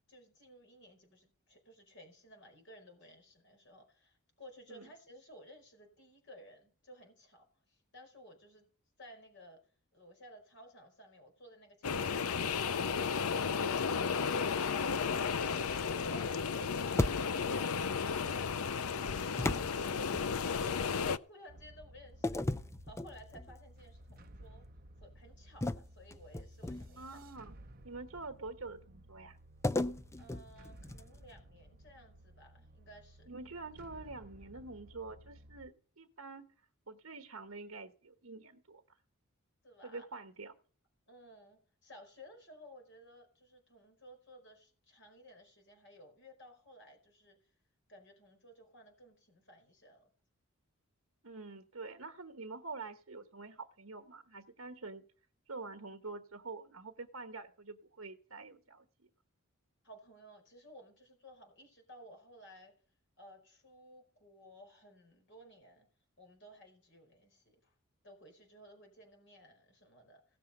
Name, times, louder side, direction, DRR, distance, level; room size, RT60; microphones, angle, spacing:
voice 1, 0.1-8.7 9.0-9.6 9.9-12.9 15.6-24.7 25.0-27.2 30.2-33.3 39.6-40.1 41.1-47.5 47.9-50.1 59.8-62.7 63.2-65.9 66.2-67.7 68.0-70.4, equal, 55° left, 4 dB, 4.9 m, -57 dB
sound 1, 11.8-21.2, left 6 dB, 80° left, 0.6 m, -33 dB
sound 2, 17.0-17.6 19.4-20.7 22.2-23.6 24.0-24.3 25.6-27.1 29.6-31.3, left 2 dB, 15° left, 0.4 m, -36 dB
sound 3, 21.5-35.7, right 1 dB, 40° right, 0.8 m, -56 dB
voice 2, 27.0-27.6 27.8-29.4 33.3-36.5 36.9-39.0 39.8-40.5 51.2-55.1 55.5-59.1, right 3 dB, 70° right, 5 dB, 1.1 m, -46 dB
17.0 x 6.8 x 5.3 m, 0.43 s
head